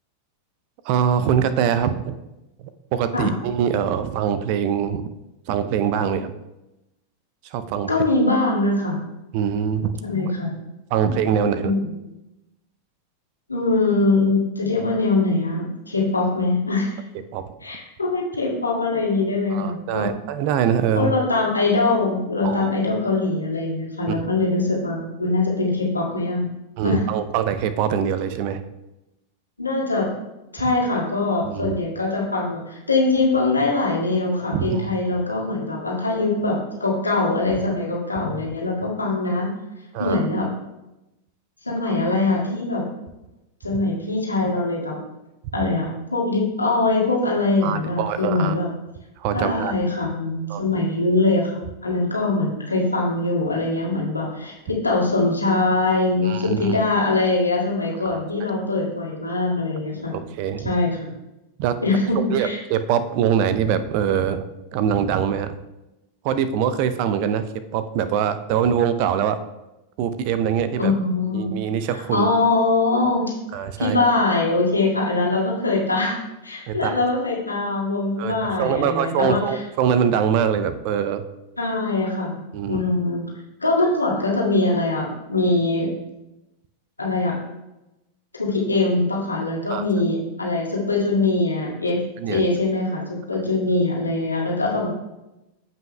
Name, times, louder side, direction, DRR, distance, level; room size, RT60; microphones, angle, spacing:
voice 1, 0.9-2.1 2.9-5.1 5.5-6.3 7.5-7.9 9.3-10.0 10.9-11.7 17.3-17.4 19.5-21.1 22.4-22.7 24.1-24.2 26.8-28.6 31.5-31.7 34.5-34.9 38.3-38.4 39.9-40.3 41.9-42.0 47.6-48.6 49.2-49.7 50.5-50.6 56.2-56.9 58.1-58.2 60.1-60.7 61.6-61.8 62.3-64.4 64.7-65.6 66.2-67.4 67.7-69.4 70.0-70.9 71.3-72.3 73.5-74.0 76.7-77.0 78.2-81.2 82.5-82.8 89.7-89.8 92.2-92.4, right 8 dB, 45° right, 12 dB, 0.5 m, -23 dB
voice 2, 7.9-9.0 10.0-10.5 11.5-11.9 13.5-17.0 17.6-20.1 21.0-26.5 26.8-27.0 29.6-30.1 30.5-39.5 40.0-40.5 41.6-42.8 43.6-45.0 45.5-48.7 49.3-60.2 60.6-60.9 61.8-62.6 70.8-71.6 72.1-73.3 73.8-76.2 76.4-79.6 81.6-82.4 82.7-83.3 83.6-85.9 87.0-87.3 88.3-94.9, left 2 dB, 80° left, -3 dB, 1.9 m, -22 dB
14.0 x 5.5 x 2.2 m, 0.96 s
figure-of-eight pair, 90°, 0 cm